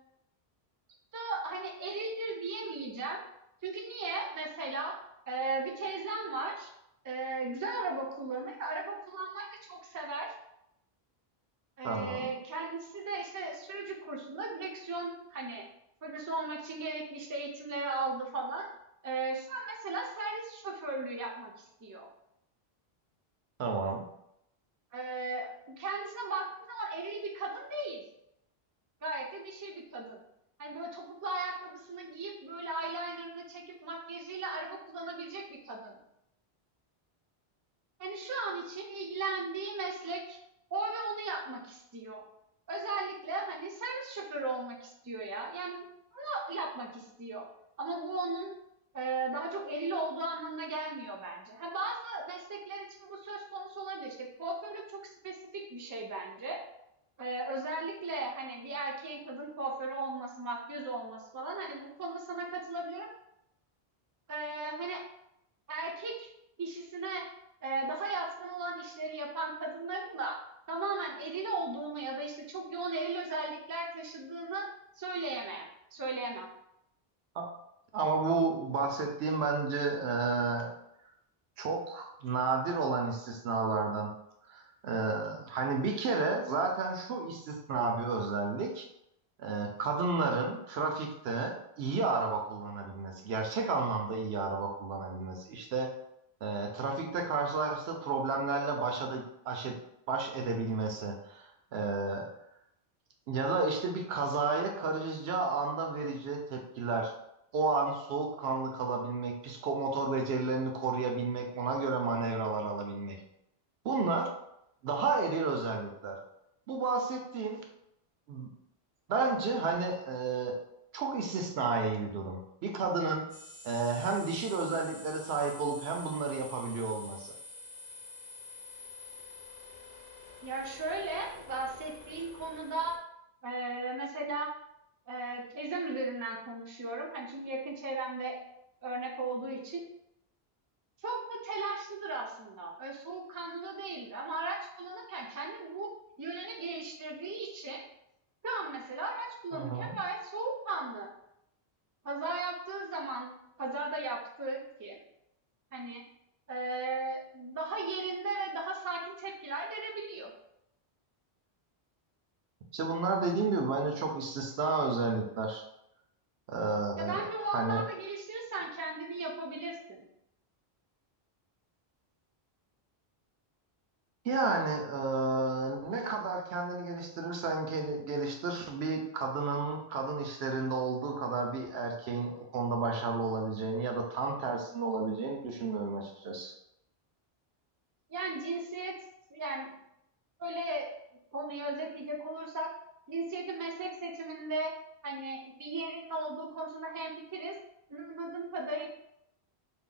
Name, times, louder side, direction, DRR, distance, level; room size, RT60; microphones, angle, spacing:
voice 1, 1.1-3.2 3.6-5.0 5.3-6.7 7.0-10.3 11.8-15.7 16.0-18.7 19.0-21.5 21.8-22.1 24.9-28.0 29.0-30.2 30.6-36.0 38.0-40.4 40.7-42.2 42.7-45.8 46.1-47.5 47.8-48.5 48.9-56.6 57.2-63.1 64.3-65.0 65.7-66.3 66.6-67.2 67.6-70.4 70.7-74.6 75.0-76.5 130.4-132.9 133.4-134.5 135.1-138.4 138.8-139.8 141.0-145.9 146.2-147.8 148.4-151.1 152.0-153.3 153.6-155.0 155.7-156.0 156.5-160.3 167.0-170.0 188.1-188.9 189.3-189.7 190.4-190.9 191.3-192.7 193.1-194.7 195.0-197.5 197.9-198.9, right 3 dB, 30° right, 0 dB, 0.3 m, -37 dB
voice 2, 11.8-12.4 23.6-24.0 77.4-77.5 77.9-80.7 81.6-84.1 84.5-88.9 89.4-95.9 96.4-99.8 100.1-102.3 103.3-107.1 107.5-113.2 113.8-114.3 114.8-116.2 116.7-117.6 118.3-118.5 119.1-120.6 120.9-123.3 123.6-127.3 149.5-150.0 162.7-165.6 166.5-167.8 174.2-186.5, right 4 dB, 85° right, 3 dB, 0.8 m, -32 dB
sound 1, 123.3-133.0, left 3 dB, 70° left, 0.9 m, -49 dB
2.7 x 2.1 x 3.7 m, 0.78 s
omnidirectional pair, 1.0 m